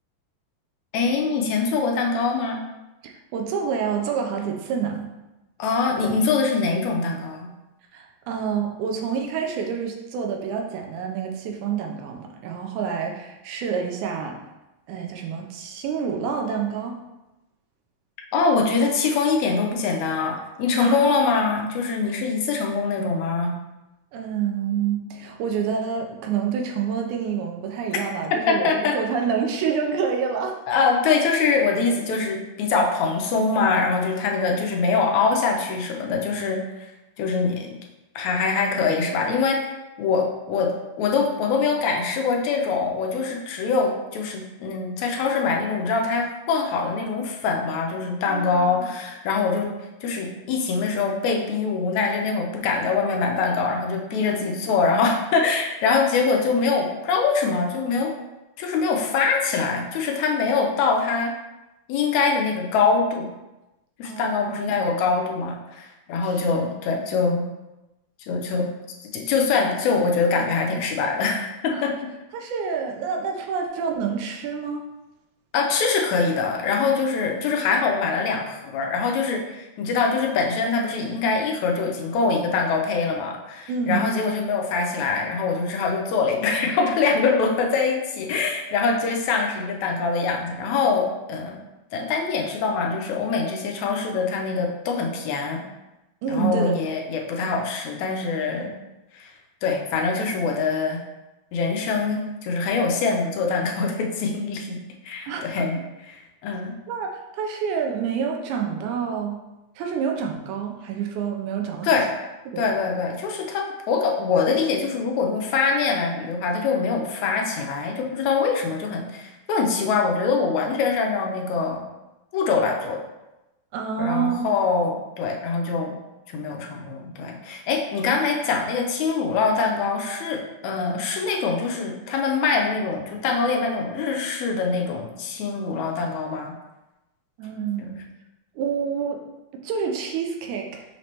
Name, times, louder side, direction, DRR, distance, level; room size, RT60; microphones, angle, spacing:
voice 1, 0.9-2.6 5.6-7.5 18.3-23.6 28.5-28.9 30.7-36.6 37.2-37.8 38.2-39.7 40.0-49.7 50.0-58.1 58.6-61.3 61.9-63.3 64.0-67.5 68.3-68.7 69.1-71.9 75.5-91.6 91.9-95.6 96.3-98.8 99.1-99.3 99.6-101.0 101.5-104.8 105.0-106.7 111.8-112.1 112.6-121.8 122.3-123.0 124.0-126.0 126.3-136.5 137.9-138.0, left 4 dB, 85° left, 1 dB, 1.9 m, -23 dB
voice 2, 3.0-5.1 7.9-14.4 14.9-17.0 20.8-21.1 24.1-30.6 48.3-48.9 54.2-54.4 64.0-64.6 66.2-66.3 71.7-71.9 72.3-74.8 83.7-84.1 96.2-96.8 105.3-105.7 106.9-109.3 109.8-111.9 112.5-112.6 123.7-124.5 137.4-138.0 138.6-139.2 139.6-140.8, right 6 dB, 90° right, 2 dB, 2.1 m, -28 dB
5.8 x 2.8 x 3.1 m, 0.99 s
omnidirectional pair, 3.4 m